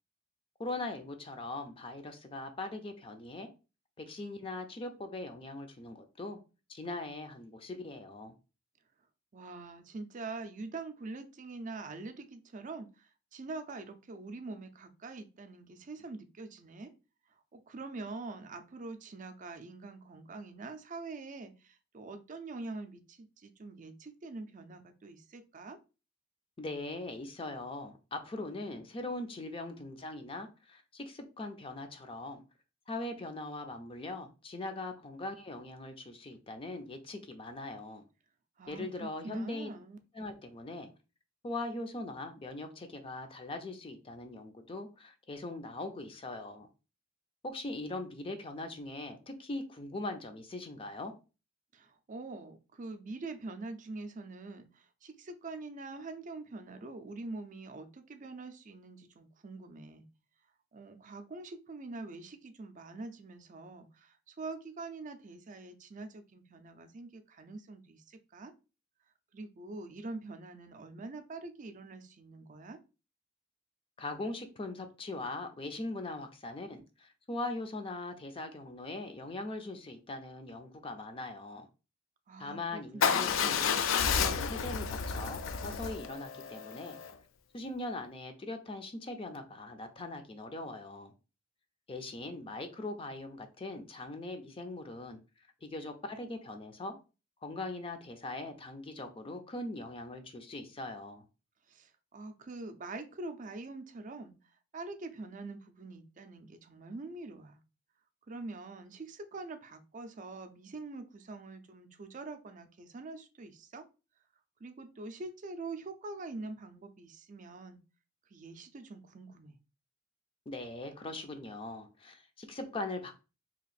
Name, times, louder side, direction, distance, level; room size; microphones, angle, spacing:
voice 1, 0.6-3.5 4.0-6.4 6.7-8.3 26.6-32.4 32.9-38.0 38.7-39.7 40.1-40.9 41.4-46.7 47.4-51.1 74.0-81.7 82.4-87.0 87.5-91.1 91.9-95.2 95.6-97.0 97.4-101.2 120.5-123.2, left 2 dB, 30° left, 0.5 m, -41 dB
voice 2, 9.3-16.9 17.5-25.8 38.6-40.0 51.7-60.1 60.7-68.5 69.3-72.8 82.3-83.8 101.7-107.6 108.3-113.8 114.6-117.8 118.3-119.6, right 3 dB, 40° right, 0.4 m, -44 dB
Motorcycle / Engine starting / Idling, 83.0-87.1, left 7 dB, 85° left, 0.4 m, -31 dB
2.9 x 2.5 x 4.0 m
head